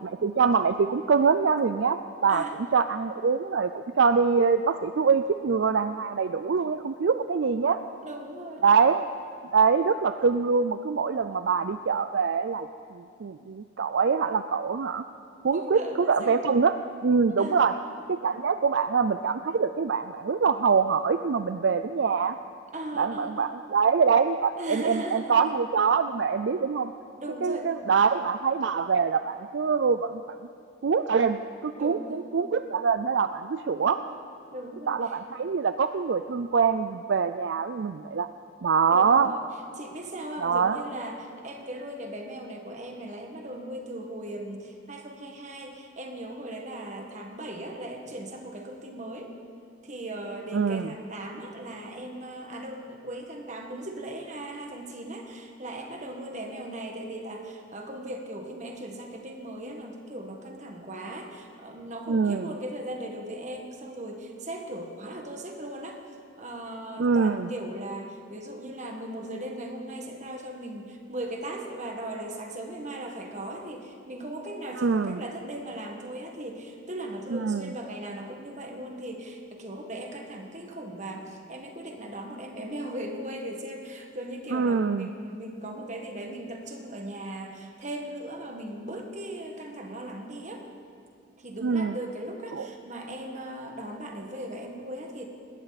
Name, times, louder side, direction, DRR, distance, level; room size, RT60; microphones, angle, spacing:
voice 1, 0.0-2.5 2.7-7.8 8.6-9.1 9.5-15.0 15.4-16.8 17.0-17.7 18.1-22.4 23.0-26.9 27.4-30.4 30.8-34.0 34.9-38.3 38.6-39.3 40.4-40.8 50.5-50.9 62.1-62.5 67.0-67.5 74.8-75.2 77.3-77.7 84.5-85.1 91.6-92.0 92.5-92.7, right 5 dB, 65° right, 10 dB, 0.4 m, -24 dB
voice 2, 8.0-8.6 11.1-11.3 15.5-16.7 17.3-17.6 22.7-23.6 24.6-25.5 27.2-27.7 31.8-32.3 33.7-34.2 34.5-35.2 38.9-39.4 39.8-49.3 49.8-66.0 66.4-90.6 91.4-95.2, right 1 dB, 35° right, 2 dB, 1.7 m, -38 dB
20.0 x 17.5 x 4.2 m, 2.3 s
head